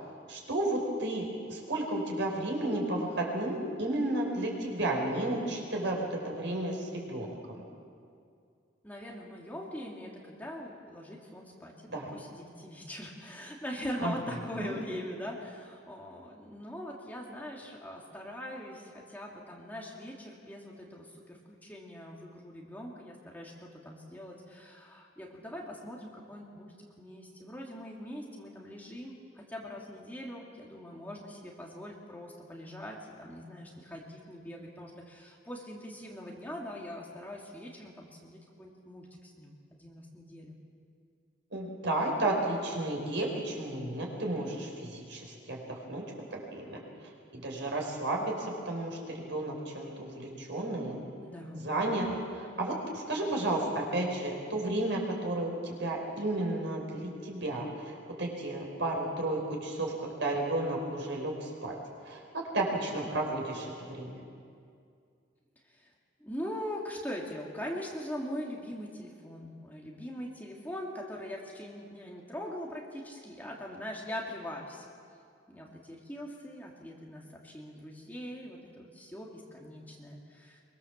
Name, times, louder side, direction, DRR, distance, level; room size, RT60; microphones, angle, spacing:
voice 1, 0.3-7.3 11.9-12.1 14.0-14.1 14.6-14.8 41.5-46.0 46.3-46.8 47.3-51.0 51.6-52.1 52.3-57.9 58.2-61.7 62.1-64.2, right 1 dB, 65° right, 0 dB, 5.5 m, -32 dB
voice 2, 8.8-11.7 12.1-40.6 51.2-51.7 62.9-63.1 65.7-65.9 66.2-74.8 75.5-80.6, equal, 10° left, -2 dB, 2.6 m, -42 dB
24.0 x 23.5 x 7.4 m, 2.3 s
head